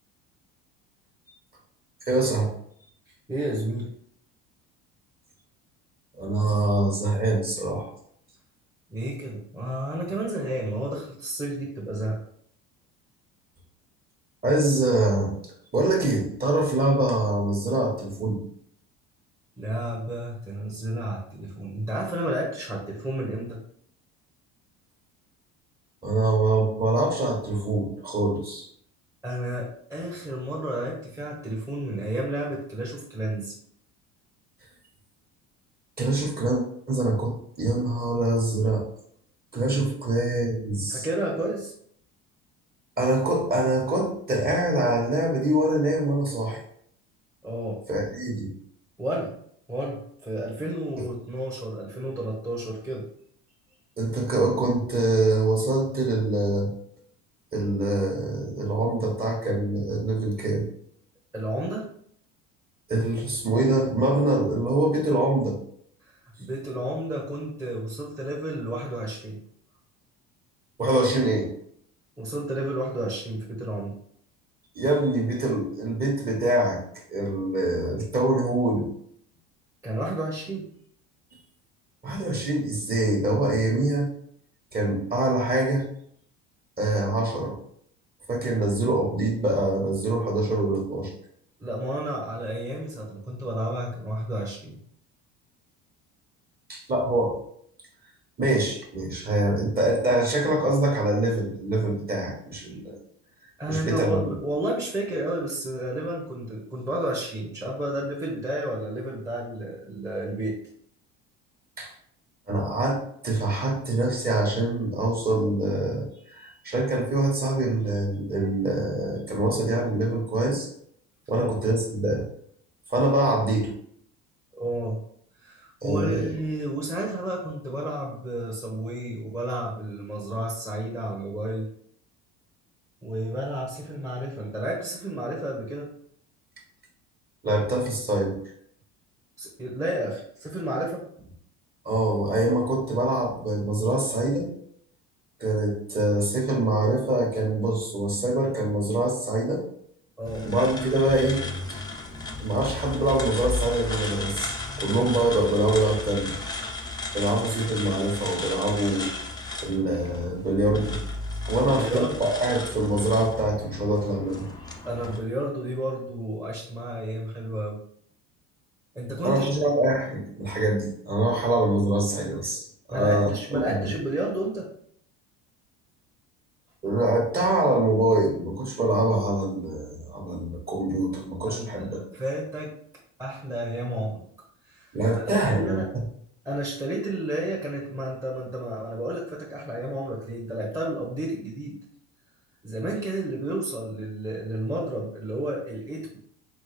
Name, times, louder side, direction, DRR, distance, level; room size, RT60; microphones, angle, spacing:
voice 1, 2.0-2.5 6.2-7.9 14.4-15.3 15.7-18.4 26.0-28.7 36.0-38.8 39.5-41.1 43.0-46.6 47.9-48.5 54.0-56.7 57.5-60.6 62.9-65.6 70.8-71.5 74.7-76.8 77.1-78.9 82.0-84.1 84.7-85.9 86.8-87.6 88.3-91.1 96.7-97.4 98.4-103.0 103.7-104.3 111.8-111.9 112.5-116.1 116.4-120.7 121.3-122.3 122.9-123.7 125.8-126.3 137.4-138.4 141.8-144.5 145.4-149.6 150.4-151.4 152.4-156.4 157.1-159.1 159.6-161.0 161.4-164.4 169.2-173.9 176.8-182.0 184.9-186.0, right 2 dB, 25° right, 0 dB, 1.6 m, -24 dB
voice 2, 3.3-3.9 8.9-12.2 19.6-23.6 29.2-33.5 40.9-41.7 47.4-47.8 49.0-49.3 49.7-53.0 61.3-61.9 66.4-69.4 72.2-74.0 79.8-80.7 91.6-94.8 103.6-110.5 121.3-121.5 124.5-125.0 125.4-131.7 133.0-135.9 139.4-141.1 150.2-150.5 161.5-162.2 164.8-167.8 168.9-169.5 171.3-171.4 172.9-174.7 181.5-182.8 183.2-184.2 184.7-185.9 186.4-191.8 192.6-196.2, right 1 dB, 10° right, -4 dB, 1.2 m, -31 dB
sound 1, 150.2-165.2, left 3 dB, 10° left, 0.8 m, -34 dB
3.7 x 3.7 x 3.4 m, 0.65 s
hypercardioid pair, 80°, 34 cm